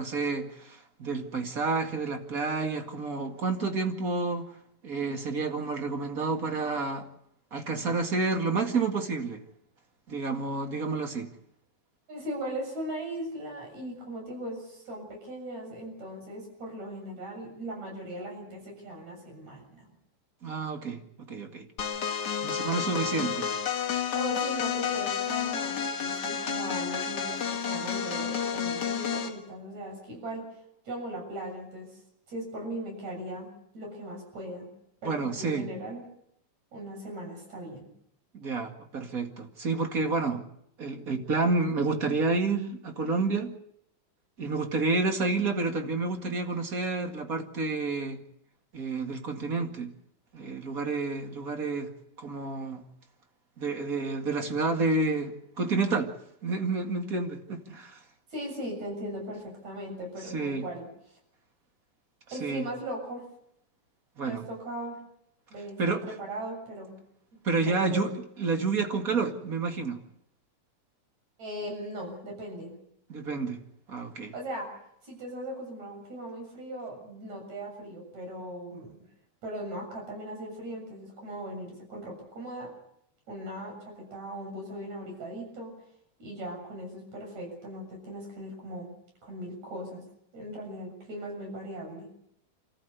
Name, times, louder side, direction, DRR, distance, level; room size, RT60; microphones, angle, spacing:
voice 1, 0.0-4.4 4.8-7.1 7.5-9.4 10.1-11.3 20.4-21.0 21.3-21.7 22.4-23.5 35.0-35.7 38.3-40.5 40.8-43.5 44.4-48.2 48.7-49.9 50.3-51.9 52.2-52.8 53.6-56.1 56.4-58.0 60.3-60.7 62.4-62.6 64.2-64.4 65.8-66.0 67.4-70.0 73.1-73.6 73.9-74.3, right 3 dB, 30° right, 4 dB, 1.9 m, -29 dB
voice 2, 12.1-19.9 24.1-30.4 30.9-32.0 32.3-33.5 33.7-34.7 35.0-36.1 36.7-37.9 58.3-60.9 62.3-63.3 64.3-65.0 65.5-67.0 67.7-68.1 71.4-72.7 74.3-74.7 75.0-79.0 79.4-82.7 83.3-85.7 86.2-88.9 89.2-90.0 90.3-92.1, right 1 dB, 55° right, 2 dB, 8.5 m, -38 dB
sound 1, 21.8-29.4, left 7 dB, 50° left, 1.2 m, -30 dB
28.5 x 14.5 x 8.2 m, 0.76 s
omnidirectional pair, 3.9 m